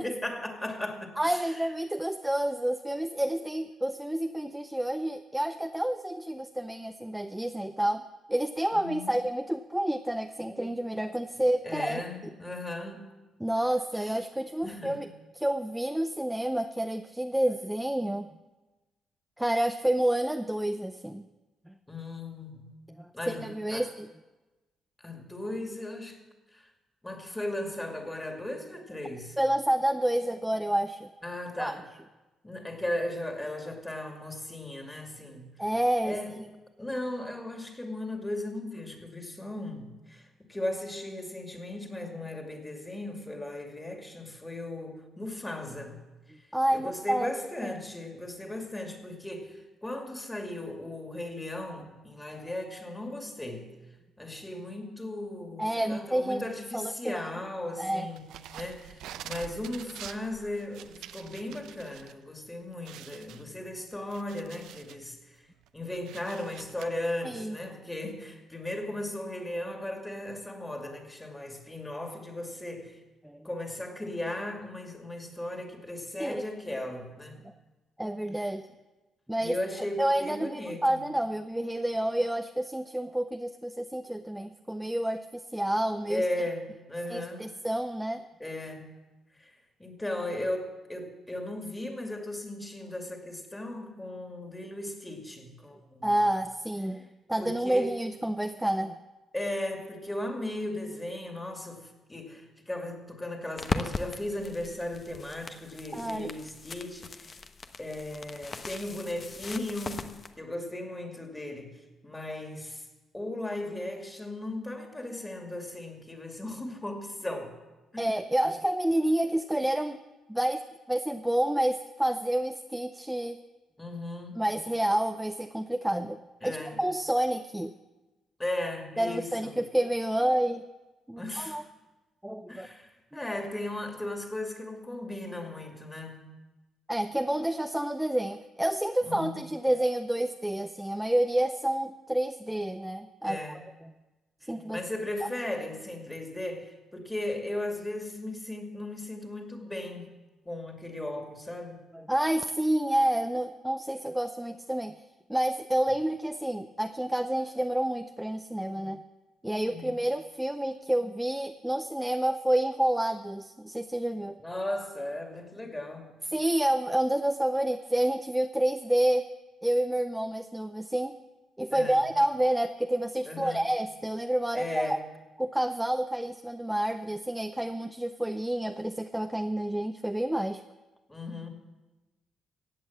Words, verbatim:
Ai, mas é muito gostoso. Os filmes, eles têm, os filmes infantis de hoje, eu acho que até os antigos também, assim, da Disney e tal, eles têm uma mensagem muito bonita, né, que você entende melhor quando você cresce. É, aham. Nossa, eu acho que o último filme que eu vi no cinema, que era de desenho, cara, eu acho que foi Moana dois, assim. Hum. A, Você já viu esse? a, a dois, eu acho. Mas que foi lançada agora é a dois ou é a Foi três? lançado a dois agora, eu acho. Ah, Eu tá. acho. É que ela já, ela já tá mocinha, né? Assim. É, É, sim. não, eu acho que a Moana dois eu não vi, acho que eu vi só um. O que eu assisti recentemente, mas não era bem desenho, foi live action, foi o Mufasa. Ai, Eu gostei Mufasa. bastante, gostei bastante, porque quando saiu o Rei Leão em live action, eu não gostei. Achei muito, sei É, lá, muita tava muito gente falou que não. artificial, É. assim, né? Mas o Mufasa ficou bem bacana, eu gostei muito, da- gostei da história, né? Que eles inventaram a história antes, né? Sim. Porque primeiro começou o Rei Leão, agora tem essa moda, né? Que chama spin-off de você começar a criar uma, uma história que precede aquela, né? É verdade. E Mas eu eu achei ainda bem não vi bonito. Mufasa, não. Eu vi Rei Leão e eu acho que eu senti um pouco disso que você sentiu também. Ficou meio artificial, meio sem, É, sem aham, expressão, né? é. Então, eu, eu, eu não vi, mas eu estou sentindo essa questão com o Lilo e Stitch, com, Ah, sim. Tá dando um medinho de porque como vai ficar, né? é, porque eu amei o desenho, nossa, eu fiquei- ficava tocando aquelas músicas, já fiz aniversário temático de, de Ai, Lilo e Stitch. É, tem um bonequinho, eu gostei muito dele, mas o live action não tá me parecendo assim que vai ser uma boa opção. é, eu acho que a menininha que escolheram vai, vai ser bom, mas fazer o Stitch Uhum. mais real vai ser complicado. É tipo com o É, Sonic. é, Deram o Sonic, eu isso. fiquei meio, ai, não tá. É, tem uma, tem umas coisas que não combinam muito, né? É, que é bom deixar só no desenho. Eu sinto falta de Uhum. desenho dois D, assim, a maioria são três D, né? Agora, É. sinto Mas você bastante falta. prefere, assim, três D? Porque eu às vezes me sinto, não me sinto muito bem com aquele óculos, sabe? Ai, sim, é, eu não, não sei se eu gosto muito também. Mas eu lembro que, assim, aqui em casa a gente demorou muito pra ir no cinema, né? E aí o primeiro filme que eu vi no cinema foi Enrolados, não sei se você já viu. Nossa, é muito legal. Sim, é um, é um dos meus favoritos. E a gente viu três D, eu e meu irmão mais novo, assim. E foi bem É. legal ver, né? Porque tem bastante Aham. floresta. Eu lembro uma hora que a- É. o cavalo caiu em cima de uma árvore, assim, aí caiu um monte de folhinha, parecia que tava caindo na gente. Foi bem mágico. Uhum.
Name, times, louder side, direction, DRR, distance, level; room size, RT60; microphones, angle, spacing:
voice 1, 0.0-1.7 8.7-9.1 11.6-13.1 13.9-14.1 14.6-15.0 21.9-22.6 23.1-23.9 25.0-26.2 26.5-26.7 27.0-29.4 31.2-31.8 32.4-35.5 36.0-36.3 36.8-46.0 46.7-53.7 54.2-65.3 65.7-73.0 73.4-77.4 78.3-78.5 79.4-81.1 86.1-87.5 88.4-89.0 89.4-89.5 89.8-96.2 96.9-97.0 97.4-98.0 99.3-107.4 107.8-112.8 113.1-117.5 117.9-118.1 123.8-124.4 126.4-126.8 128.4-129.5 131.2-131.6 132.5-136.3 139.0-139.4 143.2-143.6 144.7-150.1 150.5-151.9 159.7-159.9 164.4-166.2 171.7-172.0 173.3-173.7 174.5-175.0 181.1-181.5, left 1 dB, 15° left, 3 dB, 2.4 m, -37 dB
voice 2, 1.2-8.0 8.3-12.0 13.4-15.1 15.4-18.3 19.4-21.2 21.7-21.8 23.0-24.1 29.4-31.1 31.6-31.7 35.6-36.2 46.5-47.3 47.6-47.7 55.6-56.4 56.7-57.2 57.8-58.1 67.2-67.6 73.2-73.5 76.2-76.4 77.4-77.5 78.0-78.7 79.3-79.6 80.0-86.2 87.1-88.2 96.0-97.0 97.3-99.0 105.9-106.3 118.0-120.0 120.3-120.6 120.9-123.4 124.4-127.7 129.0-130.6 131.1-131.6 132.2-132.7 136.9-143.9 144.5-144.8 145.2-145.3 151.9-154.9 155.3-159.0 159.4-164.4 166.3-169.3 169.6-171.2 171.6-175.0 175.4-180.6, right 1 dB, 5° right, 7 dB, 0.5 m, -29 dB
sound 1, 58.2-62.1 62.5-62.6 62.8-65.0 65.5-66.9, right 10 dB, 85° right, 0.6 m, -46 dB
sound 2, 103.6-110.3, left 4 dB, 40° left, 0.9 m, -39 dB
15.5 x 8.5 x 7.3 m, 1.1 s
cardioid pair, 90°, 0 cm